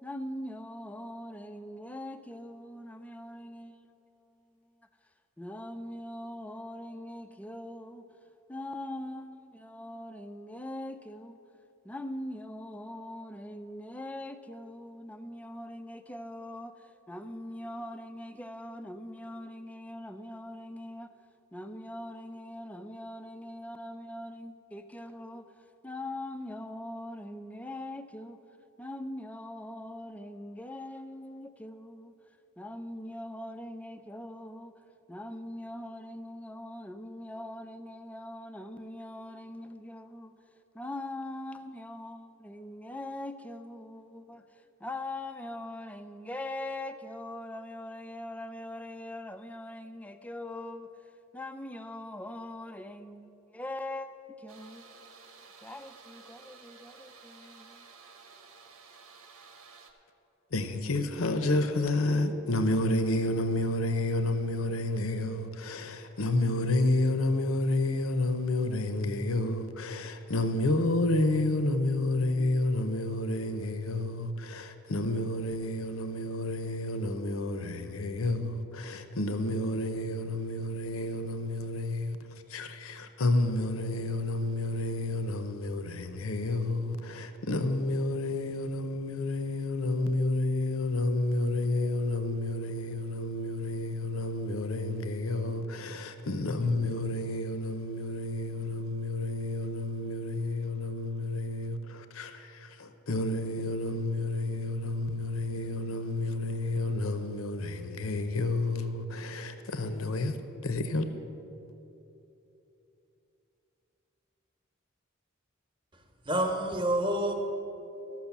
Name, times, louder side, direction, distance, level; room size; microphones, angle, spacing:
voice 1, 0.0-4.9 5.4-8.1 8.5-11.4 11.8-21.1 21.5-28.4 28.8-32.1 32.6-34.8 35.1-40.4 40.7-55.0 55.6-57.9, left 1 dB, 5° left, 0.3 m, -42 dB
sound 1, 54.5-59.9, right 4 dB, 85° right, 1.2 m, -53 dB
voice 2, 60.5-110.4 110.6-111.1, left 2 dB, 75° left, 0.7 m, -30 dB
voice 3, 116.2-117.3, right 1 dB, 20° right, 1.0 m, -28 dB
13.5 x 6.1 x 7.2 m
head